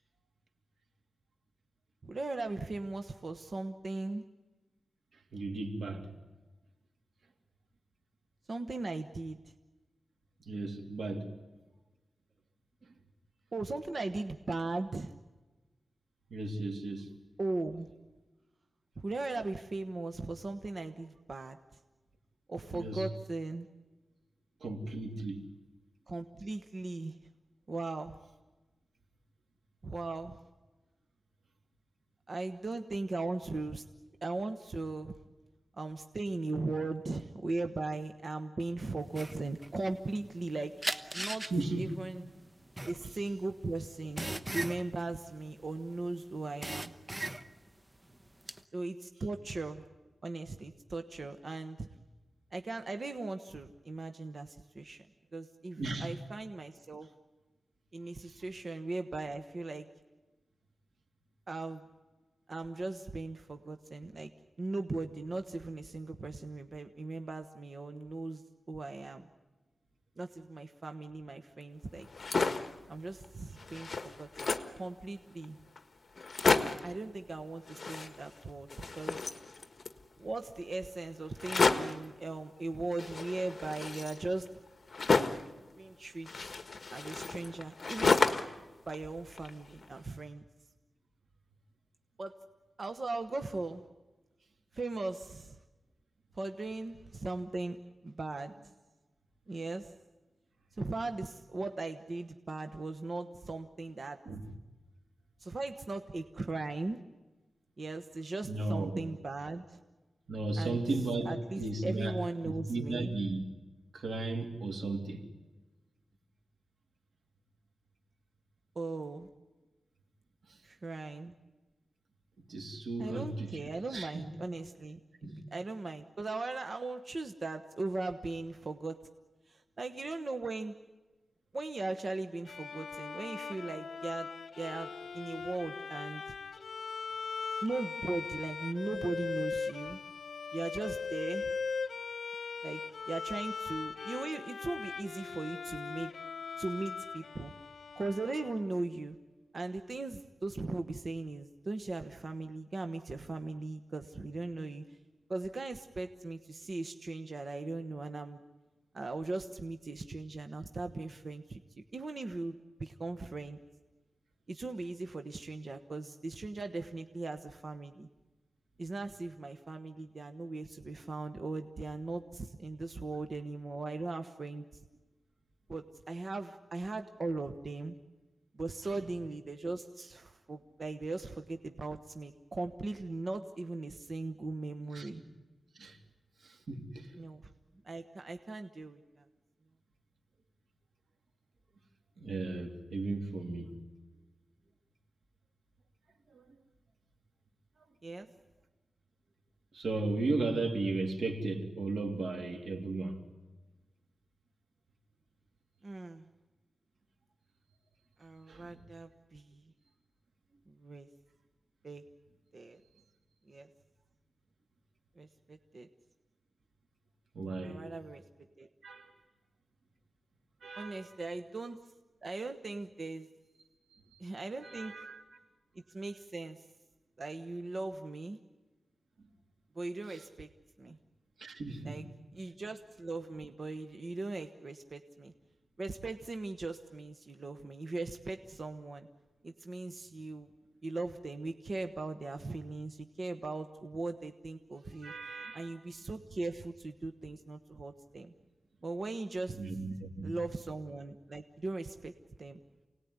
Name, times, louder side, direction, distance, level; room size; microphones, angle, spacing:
voice 1, 2.0-4.2 8.5-9.4 13.5-15.1 17.4-18.0 19.0-21.6 22.5-23.7 26.1-27.2 27.7-28.2 29.8-30.4 32.3-33.8 34.2-35.2 35.7-41.4 41.8-42.3 42.8-46.9 48.7-49.8 50.2-51.9 52.5-55.1 55.3-57.1 57.9-59.9 61.5-61.8 62.5-64.3 64.6-69.2 70.2-72.1 72.9-75.6 76.8-78.7 78.9-79.2 80.2-84.5 85.8-86.6 86.9-88.2 88.9-90.4 92.2-92.4 92.8-93.8 94.7-95.6 96.3-97.8 98.0-98.5 99.5-99.9 100.8-104.2 105.4-107.0 107.8-109.8 110.6-110.8 111.2-113.1 118.7-119.3 120.6-121.3 123.0-125.0 125.5-129.0 129.5-130.7 131.5-134.3 134.6-136.2 137.6-140.0 140.5-141.5 142.6-142.8 143.1-146.1 146.6-147.5 148.0-149.2 149.5-155.0 155.3-158.4 158.9-162.5 162.8-163.6 164.5-168.1 168.8-174.6 175.7-178.0 178.5-185.2 187.1-187.4 187.8-189.2 198.0-198.3 205.8-206.3 208.2-209.6 210.7-211.1 211.8-212.0 212.5-212.8 213.5-213.7 215.2-215.9 217.6-218.2 218.6-218.7 220.8-221.8 222.2-223.3 224.2-224.9 225.7-226.7 227.2-228.4 229.7-230.5 230.8-231.0 231.8-232.0 232.3-235.3 235.8-239.1 239.4-240.5 240.8-248.3 248.8-249.6 250.2-252.1 252.4-252.6, right 3 dB, 45° right, 1.1 m, -39 dB
voice 2, 5.3-6.1 10.4-11.3 16.3-17.1 22.7-23.1 24.6-25.5 41.4-41.8 55.8-56.1 104.3-104.4 108.5-109.1 110.3-112.2 112.4-113.4 113.9-115.2 120.5-120.6 122.5-123.6 123.9-124.1 125.2-125.3 184.9-185.1 185.7-186.0 186.4-187.1 192.2-193.8 196.3-196.4 199.7-203.2 208.5-208.8 217.3-217.8 218.8-219.1 220.6-221.1 223.9-224.2 224.6-225.2 230.1-230.2 231.4-232.0 245.0-245.7 249.6-250.3, right 2 dB, 90° right, 3.0 m, -35 dB
sound 1, 39.1-40.4 40.8-46.1 46.4-47.7 48.1-48.6, right 1 dB, 15° right, 1.1 m, -38 dB
sound 2, 72.0-72.7 73.2-73.3 73.6-74.8 75.4-75.5 75.8-75.9 76.2-76.9 77.6-78.4 78.7-80.0 81.4-82.0 83.0-85.5 86.3-88.6 88.9-89.8, left 4 dB, 45° left, 1.5 m, -31 dB
Bowed string instrument, 132.5-149.0, left 5 dB, 75° left, 1.0 m, -40 dB
28.5 x 19.0 x 9.7 m
wide cardioid pair, 130°, 0 cm